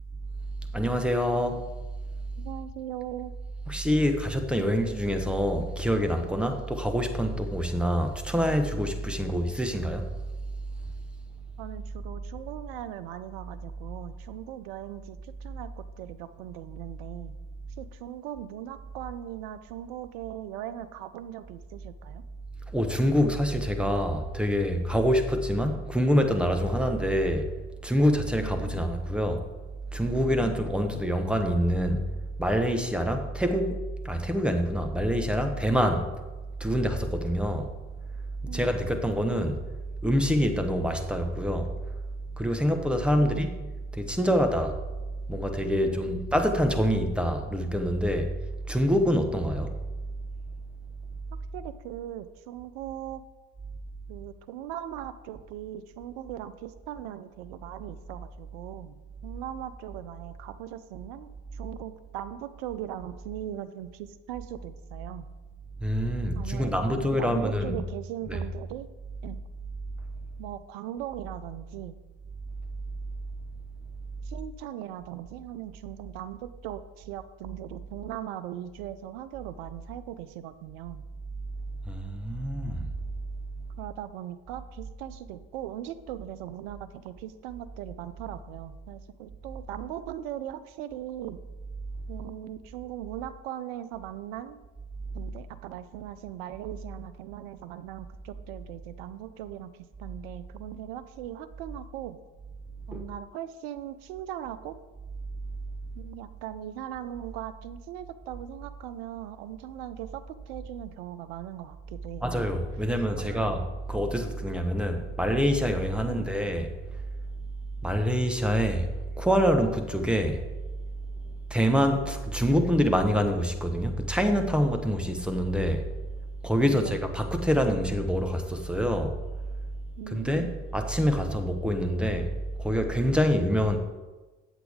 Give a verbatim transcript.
안녕하세요. 안녕하세요. 혹시 가셨던 여행지 중에서 기억에 남거나 또 가고 싶었던 곳이나 추천해주고 싶으신 곳 있으신가요? 저는 주로 중국 여행을 많이 가가지고 중국 여행지 추천할 곳들이 몇 군데 있는데 혹시 중국 문화권이나 중국에 여행을 가본 적이 있으실까요? 오, 중국 사실 제가 되게 가고 싶었지만 궁금했던 나라 중 하나인데 중국 자체를 가보진 않았고요. 중국이랑 좀 어느 정도 연관이 있는 말레이시아랑 태국, 아니 태국이 아니구나. 말레이시아랑 대만 두 군데 갔었거든요. 제가 음, 느꼈던 거는 음식이 일단 너무 맛있다였고요. 그리고 생각보다 사람들이 되게 친절하다. 뭔가 되게 좀 따뜻한 정이 있다로 느꼈는데 중국은 어떤가요? 확실히 그 중국 그 동남아 쪽이 중국이랑 비슷한 면이 되게 많이 있어가지고 동남아 쪽을 만약에 가보셨으면 중국 남부 쪽이랑 분위기가 좀 비슷할 수도 있어요. 음, 중국 아니면 남부 좀 쪽이라 남부 쪽에 하면은 계신 네. 분들이 예, 뭐 광동이라든지 신천이라든지 하는 중국 남부 쪽 지역 분들이 동남아로 이주해서 화교로 많이 살고 계시거든요. 음. 그러다 보니까 비슷할 수도 있고 음식도 그래서 문화가 되게 비슷한 것들이 많더라고요. 그래서 또 남부 분들이 확실히 음, 중국 문화권에서 만난 분들, 아까 말씀하신 말레이시아나 대만에서 만난 그쪽들도 이제 남부 쪽이랑 비슷한데 그분들이 확실히 화끈하고 뭔가 훨씬 친절하고 약간 이 사람과 좀 친해졌다고 생각하면 엄청나게 서포트 해주는 경우가 많은 것 같기도 해요. 맞아요. 왜냐면 제가 그 어디서 듣냐면은 말레이시아 여행하는데 말레이시아의 쿠알라룸푸 쪽에 대만 중국 분들이 많이 가는 곳이 있거든요. 그 차이나타운 같은 곳이 있었는데 거기서 제가 바쿠테라는 음식을 먹으러 갔었어요. 음, 근데 아침에 가서 먹고 있는데 거기가 굉장히 유명한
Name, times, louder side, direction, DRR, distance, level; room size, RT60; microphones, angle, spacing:
voice 1, 0.7-1.8 3.7-10.1 22.7-27.5 27.8-29.4 29.9-32.0 32.4-36.1 36.6-37.7 38.5-39.7 40.0-41.7 42.4-43.5 43.9-44.8 45.3-48.3 48.7-49.7 65.8-67.8 68.3-68.4 81.8-82.9 102.9-103.0 112.2-116.7 117.8-118.9 119.2-120.4 121.5-125.8 126.4-129.2 130.1-132.3 132.6-133.8, equal, 5° right, 6 dB, 1.2 m, -26 dB
voice 2, 2.4-3.3 11.6-17.4 17.8-22.2 28.4-28.9 38.5-39.0 43.2-43.3 45.8-46.2 51.5-53.2 54.1-65.3 66.3-68.9 69.2-69.4 70.4-72.0 74.2-81.0 83.8-91.4 92.1-94.6 95.1-99.7 100.0-102.2 102.9-104.8 106.0-112.3 113.2-113.5 116.1-116.3 126.6-127.0 130.0-130.6, right 11 dB, 85° right, 14 dB, 0.5 m, -39 dB
8.1 x 7.9 x 3.6 m, 1.2 s
hypercardioid pair, 65°, 29 cm